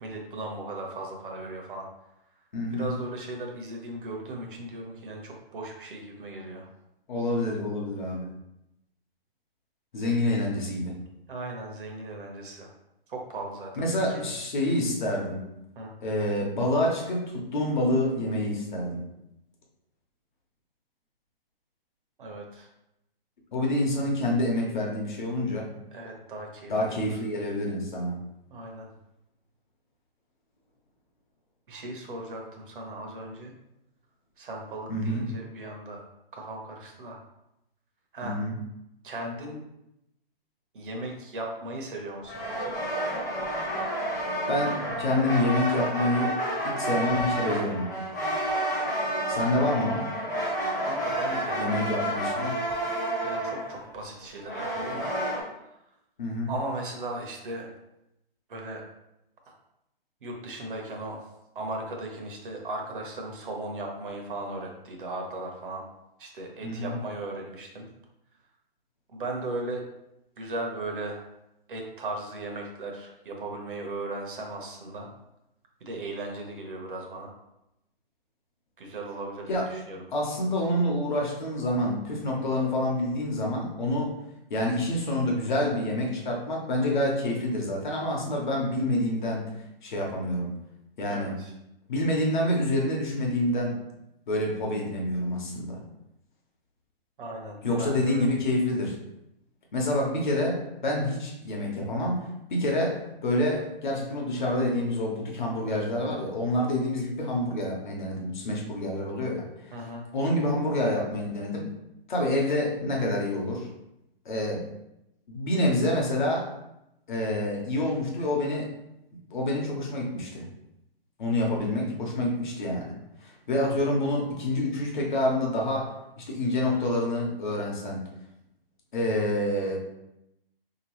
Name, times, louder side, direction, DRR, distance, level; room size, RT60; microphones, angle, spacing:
voice 1, 0.0-1.9 2.7-6.7 11.3-12.7 13.1-14.2 15.8-15.9 22.2-22.7 25.9-27.0 28.5-28.9 31.7-33.5 34.4-36.0 36.3-37.2 38.1-38.4 39.0-39.6 40.7-42.7 50.8-51.6 53.2-55.7 56.5-57.7 58.5-58.8 59.5-59.6 60.2-61.3 61.5-65.8 66.2-67.9 69.1-69.8 70.4-71.3 71.7-75.1 75.8-77.3 78.8-80.0 91.1-91.5 97.2-98.3 109.7-110.0, right 2 dB, 60° right, 1 dB, 0.9 m, -37 dB
voice 2, 2.5-2.9 7.1-8.3 9.9-10.9 13.8-15.4 16.0-19.0 23.5-25.7 26.7-28.2 34.9-35.3 38.2-38.6 44.5-46.4 46.6-47.9 49.3-50.1 51.6-52.5 56.2-56.5 66.6-67.0 79.5-79.7 80.1-84.1 84.5-89.5 89.8-90.6 91.0-91.3 91.9-93.8 94.3-95.8 97.6-99.0 99.7-109.7 110.1-111.7 112.1-113.7 114.2-114.7 115.3-116.5 117.1-118.7 119.3-120.4 121.2-128.0 128.9-129.8, left 1 dB, 50° left, -1 dB, 0.9 m, -27 dB
sound 1, 42.3-55.4, right 1 dB, 20° left, 0.4 m, -30 dB
3.3 x 3.0 x 3.0 m, 0.86 s
hypercardioid pair, 170°, 30 cm